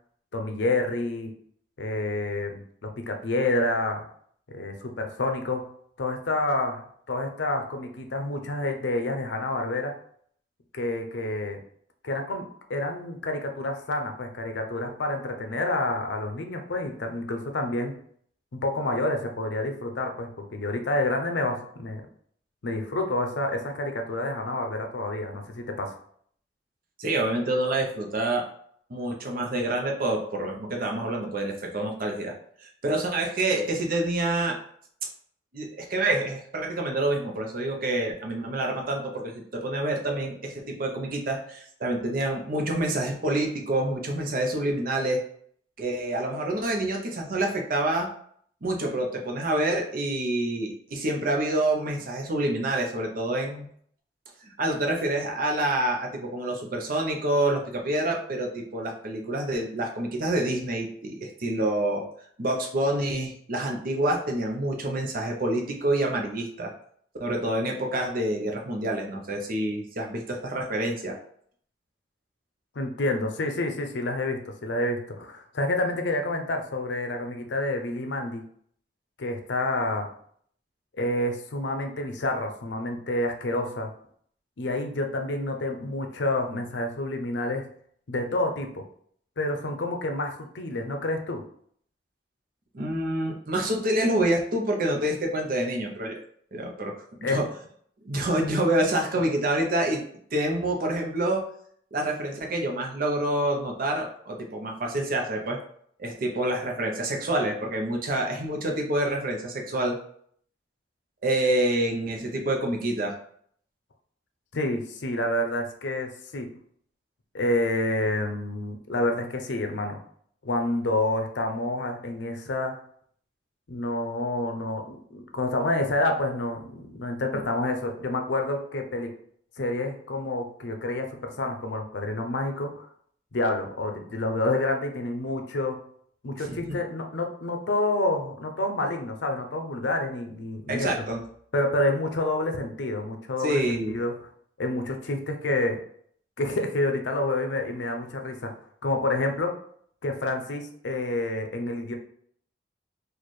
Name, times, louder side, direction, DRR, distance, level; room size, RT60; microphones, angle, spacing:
voice 1, 0.3-1.3 1.8-4.0 4.5-5.6 6.0-9.9 10.7-11.6 12.0-17.9 18.5-22.0 22.6-25.9 72.8-78.4 79.2-80.1 81.0-83.9 84.6-87.7 88.1-88.8 89.4-91.4 97.2-97.4 114.5-116.5 117.3-120.0 120.4-122.8 123.7-129.1 129.6-132.9 133.3-135.8 136.2-140.9 141.5-144.1 144.6-145.8 146.4-148.5 148.8-149.5 150.0-151.9, left 2 dB, 80° left, 5 dB, 0.6 m, -28 dB
voice 2, 27.0-28.4 28.9-32.3 32.6-34.6 35.5-45.2 45.8-48.1 48.6-53.7 54.4-62.1 62.4-66.7 67.2-71.2 92.7-96.2 96.5-97.5 98.0-100.0 100.3-101.4 101.9-105.6 106.0-110.0 111.2-113.2 136.5-136.8 140.7-141.2 143.4-144.0, right 1 dB, 50° right, 1 dB, 0.7 m, -27 dB
4.2 x 2.4 x 3.1 m, 0.62 s
head